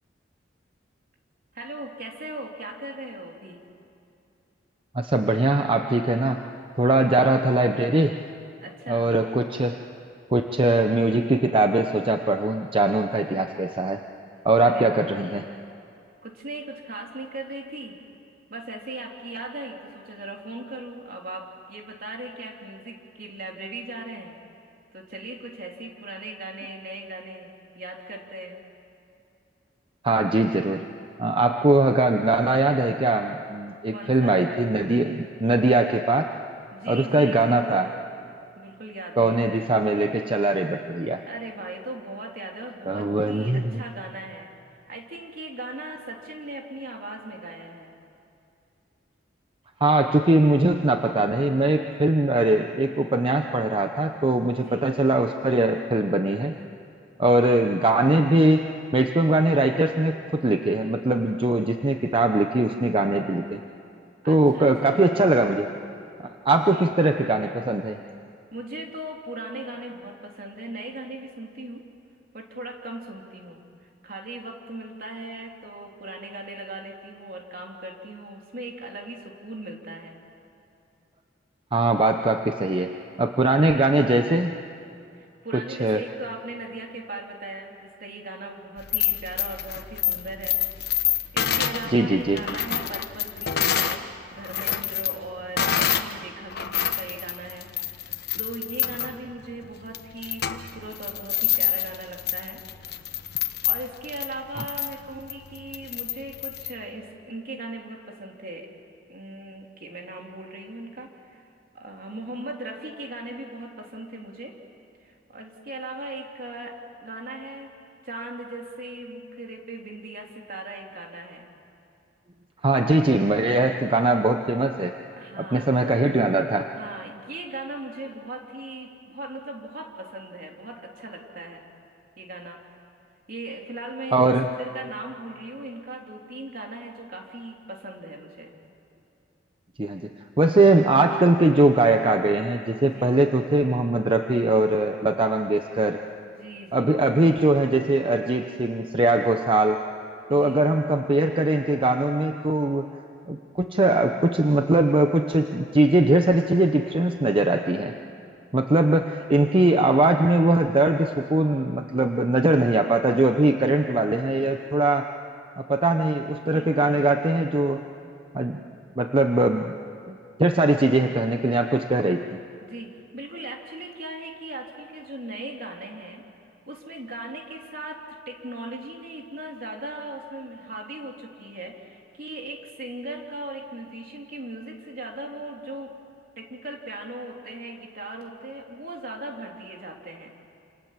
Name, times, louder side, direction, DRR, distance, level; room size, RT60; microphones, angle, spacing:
voice 1, 1.5-3.6 6.9-7.5 8.6-9.1 14.6-15.1 16.2-18.0 18.5-24.4 24.9-28.6 33.9-34.4 36.7-38.1 38.6-39.7 41.3-44.5 44.9-47.9 54.6-54.9 57.2-57.7 64.2-65.3 66.7-66.9 68.5-71.8 72.3-73.6 74.0-80.2 85.2-90.6 91.0-94.1 94.3-102.6 103.6-108.7 109.1-111.5 111.7-114.5 115.0-116.7 117.0-117.7 118.0-121.5 125.2-126.0 126.7-131.6 132.2-132.6 133.3-138.5 142.8-143.2 146.3-147.0 150.3-150.7 166.4-167.0 172.6-176.2 176.7-185.9 186.4-190.3, right 1 dB, 55° right, 1 dB, 3.5 m, -38 dB
voice 2, 4.9-6.4 6.8-8.2 8.9-9.8 10.3-14.0 14.4-15.5 30.0-30.9 31.2-36.3 36.9-37.9 39.2-41.2 42.9-43.8 49.8-56.6 57.2-58.6 58.9-63.6 64.3-65.7 66.4-68.0 81.7-82.9 83.2-84.5 85.8-86.0 91.9-92.4 104.6-104.7 122.6-124.9 125.4-126.7 134.1-134.5 139.8-140.1 140.4-146.0 146.7-149.8 150.3-152.9 153.3-157.9 158.5-165.1 165.6-167.8 168.3-168.6 169.0-169.7 170.1-172.4, right 2 dB, 30° right, 6 dB, 0.9 m, -21 dB
sound 1, 88.8-94.0 94.4-96.1 96.5-106.7, left 10 dB, 60° left, 1.2 m, -27 dB
28.5 x 27.5 x 7.6 m, 2.5 s
head